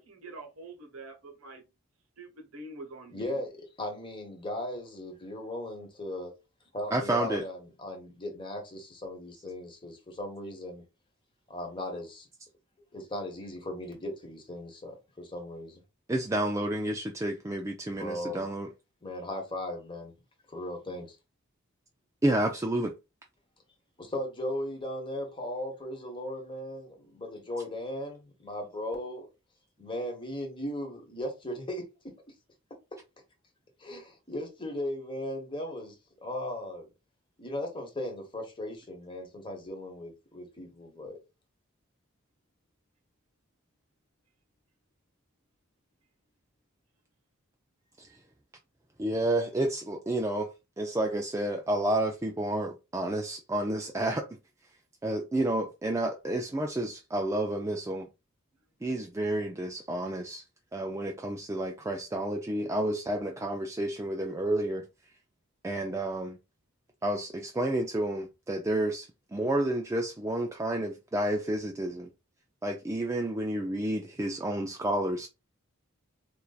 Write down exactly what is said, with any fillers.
can get a hold of that, but my stupid thing was on. Yeah, I mean, guys, if you're willing to help I found it on, on getting access to some of these things, because for some reason, um, not as it's not as easy for me to get to these things uh, for some reason. It's downloading. It should take maybe two minutes Bro, to download. Man, high five, man, for real. Thanks. Yeah, absolutely. What's up, Joey down there? Paul, praise the Lord, man. Brother Joy Dan, my bro. Man, me and you yesterday, yesterday, man, that was, oh, you know, that's what I'm saying, the frustration, man, sometimes dealing with, with people, but. Yeah, it's, you know, it's like I said, a lot of people aren't honest on this app. Uh, you know, and I, as much as I love a missile, he's very dishonest uh, when it comes to like Christology. I was having a conversation with him earlier, and um, I was explaining to him that there's more than just one kind of diaphysitism. Like even when you read his own scholars,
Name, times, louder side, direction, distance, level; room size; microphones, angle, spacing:
voice 1, 0.0-1.6 2.2-3.4, right 2 dB, 80° right, 1.2 m, -46 dB
voice 2, 3.1-6.3 6.7-10.8 11.5-12.3 12.9-15.8 18.0-18.5 19.0-20.1 20.5-21.2 24.0-29.3 29.8-32.1 33.8-35.9 36.2-36.9 37.4-41.2, left 1 dB, 25° left, 1.0 m, -37 dB
voice 3, 6.9-7.4 16.1-18.7 22.2-22.9 48.0-48.2 49.0-50.5 50.8-54.3 55.0-58.1 58.8-60.4 60.7-64.9 65.6-66.4 67.0-72.1 72.6-75.3, right 1 dB, 15° right, 0.3 m, -30 dB
4.4 x 2.6 x 2.3 m
head